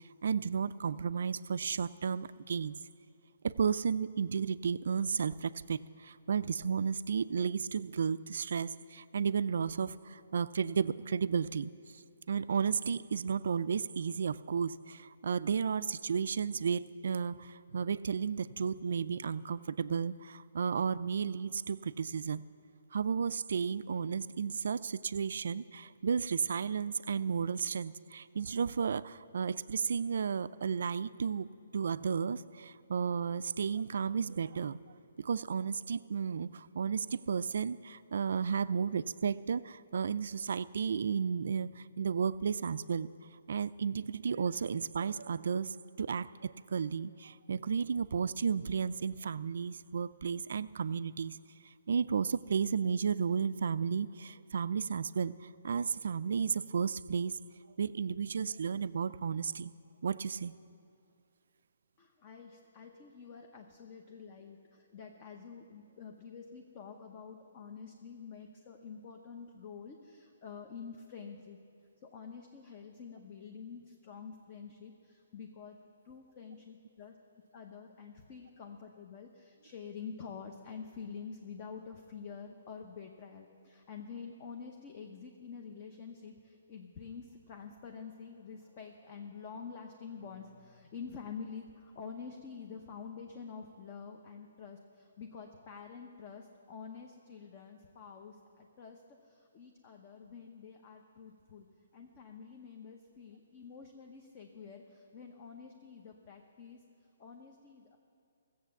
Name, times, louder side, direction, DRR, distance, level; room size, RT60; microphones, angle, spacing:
voice 1, 0.2-2.8 3.4-11.7 12.3-22.4 22.9-31.5 31.7-34.8 35.2-43.1 43.5-51.4 51.9-57.4 57.8-59.7 60.0-60.5, right 6 dB, 65° right, 15 dB, 0.3 m, -33 dB
voice 2, 62.0-71.6 72.0-75.8 76.0-77.2 77.5-101.7 101.9-106.8 107.2-108.0, left 6 dB, 30° left, 3 dB, 0.8 m, -48 dB
15.5 x 7.6 x 7.1 m, 2.4 s
hypercardioid pair, 160°, 0 cm